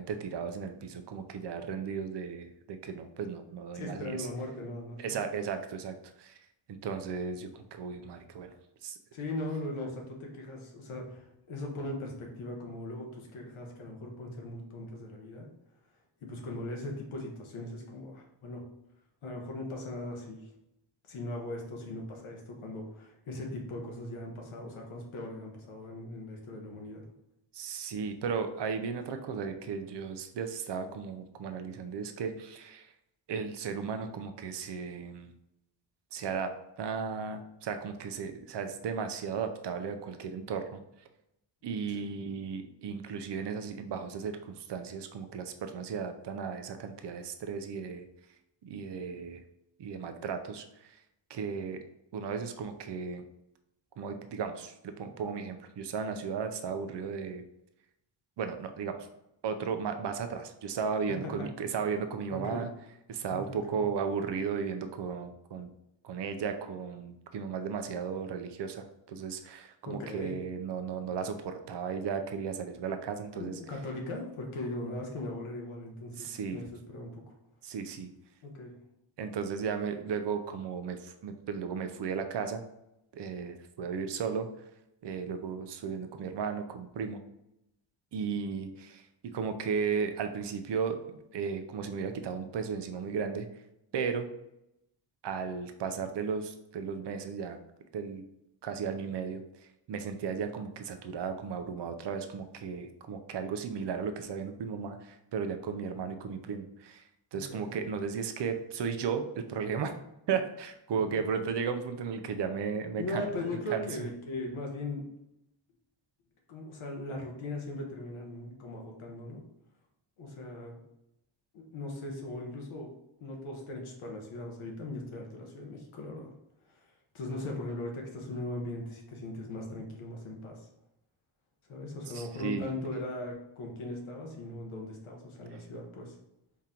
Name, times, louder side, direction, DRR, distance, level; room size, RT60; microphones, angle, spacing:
voice 1, 0.0-4.2 5.0-6.3 6.7-8.5 8.8-9.0 27.5-32.9 33.3-35.3 36.1-36.5 36.8-40.8 41.6-48.1 48.6-49.4 49.8-50.6 51.3-51.8 52.1-53.2 54.0-57.4 58.4-59.1 59.4-62.7 63.1-65.7 66.0-73.6 76.2-76.6 77.6-78.1 79.2-82.6 83.1-84.5 85.0-87.2 88.1-93.5 93.9-94.3 95.2-97.6 97.9-98.2 98.6-99.4 99.9-107.0 107.3-109.9 110.3-113.3 113.7-113.9 132.1-132.7, right 6 dB, 60° right, 7 dB, 0.6 m, -35 dB
voice 2, 3.7-5.2 9.1-15.5 16.2-18.6 19.2-20.4 21.1-27.0 41.9-42.0 61.2-61.5 62.3-62.7 63.3-63.8 69.8-70.4 73.3-77.3 78.4-78.7 107.3-107.7 113.0-115.1 116.5-119.4 120.2-120.8 121.5-122.9 123.2-126.3 126.7-130.7 131.7-136.2, left 1 dB, 85° left, 0 dB, 1.3 m, -39 dB
4.7 x 2.9 x 3.7 m, 0.84 s
wide cardioid pair, 145°, 47 cm